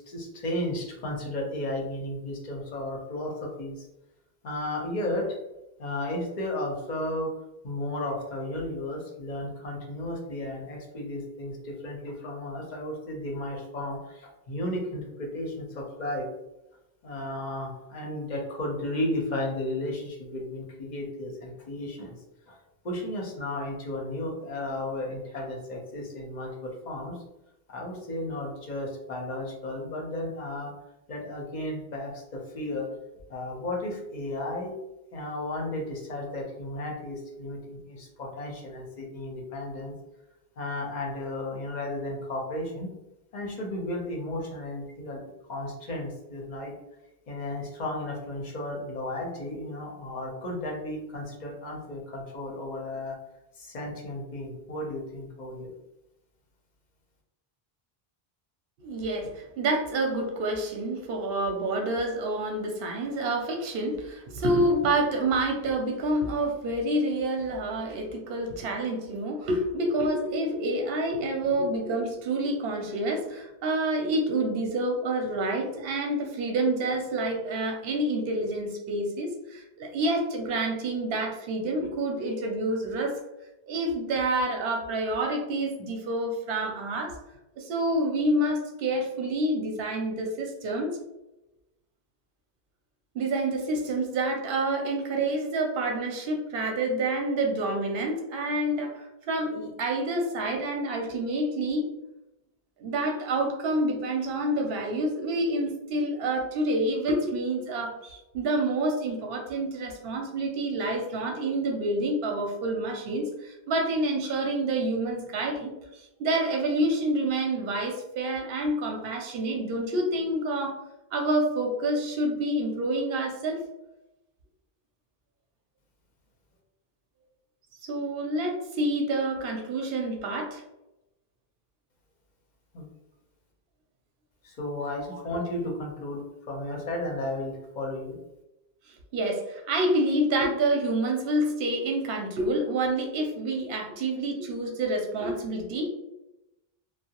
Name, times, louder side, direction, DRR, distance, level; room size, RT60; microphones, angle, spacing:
voice 1, 0.1-3.7 4.4-5.3 5.8-7.3 7.6-14.0 14.5-16.2 17.0-22.1 22.8-27.1 27.7-30.7 31.1-32.9 33.3-34.7 35.1-37.8 38.2-39.9 40.6-42.9 43.3-45.2 45.5-46.7 47.3-53.1 53.7-55.7 132.7-132.8 134.6-136.2 136.5-138.1, left 1 dB, 50° left, -1 dB, 0.8 m, -34 dB
voice 2, 58.8-83.2 83.7-87.2 87.6-91.0 93.1-101.8 102.8-115.7 116.2-120.8 121.1-123.6 127.8-130.6 134.9-135.2 139.1-145.9, right 1 dB, 70° right, 2 dB, 0.8 m, -28 dB
2.7 x 2.1 x 2.8 m, 0.93 s
omnidirectional pair, 1.0 m